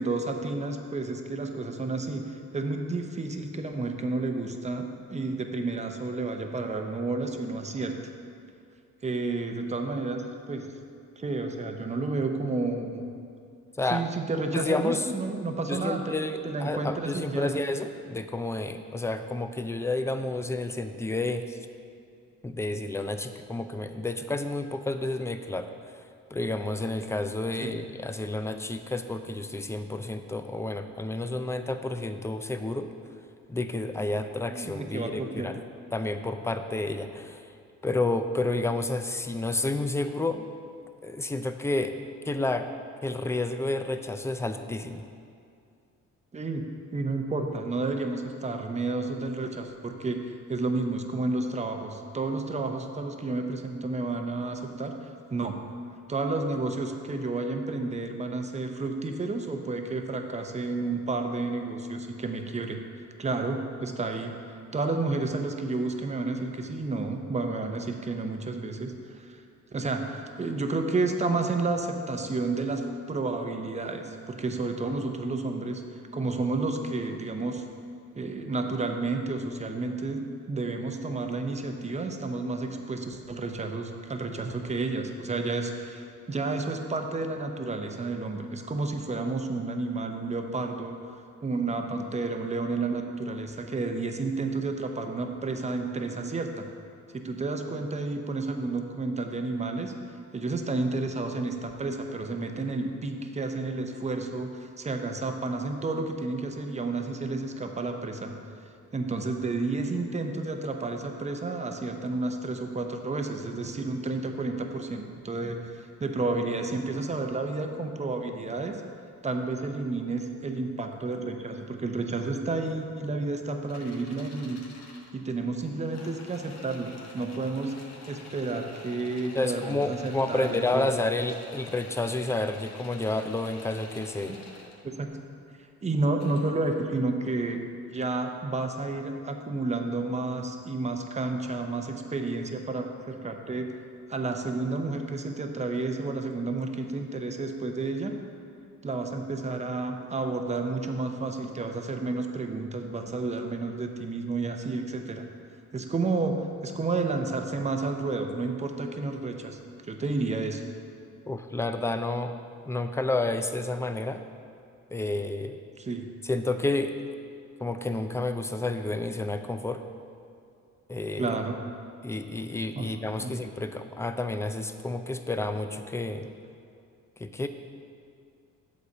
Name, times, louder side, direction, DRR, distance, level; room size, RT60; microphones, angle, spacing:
voice 1, 0.0-8.0 9.0-10.2 10.5-10.7 11.2-13.1 13.9-16.2 16.4-17.5 27.6-27.7 34.5-35.5 46.3-46.6 46.9-55.6 56.1-62.8 63.2-64.4 64.7-69.4 69.7-75.8 76.1-77.6 78.1-80.2 80.5-91.0 91.4-96.7 97.1-99.9 100.3-108.4 108.9-118.8 119.2-124.6 125.1-127.7 128.1-130.9 134.3-134.4 134.8-135.1 135.8-137.6 137.9-143.7 144.1-148.1 148.8-155.3 155.7-159.6 159.8-160.6 165.8-166.1 171.2-171.6 172.8-172.9 173.2-173.4, right 3 dB, 25° right, 5 dB, 0.7 m, -31 dB
voice 2, 14.5-15.1 15.7-21.6 22.4-26.0 26.3-32.9 33.5-35.6 35.9-37.5 37.8-40.5 41.0-42.0 42.3-42.7 43.0-45.0 129.3-134.4 161.3-162.3 162.7-164.2 164.9-165.6 166.2-167.0 167.6-169.8 170.9-171.4 172.0-176.3 177.2-177.5, left 2 dB, 10° left, 8 dB, 0.4 m, -30 dB
sound 1, 123.7-125.1 125.5-134.7 136.1-136.4, left 3 dB, 60° left, 1.3 m, -48 dB
8.4 x 3.9 x 6.6 m, 2.4 s
cardioid pair, 90°, 30 cm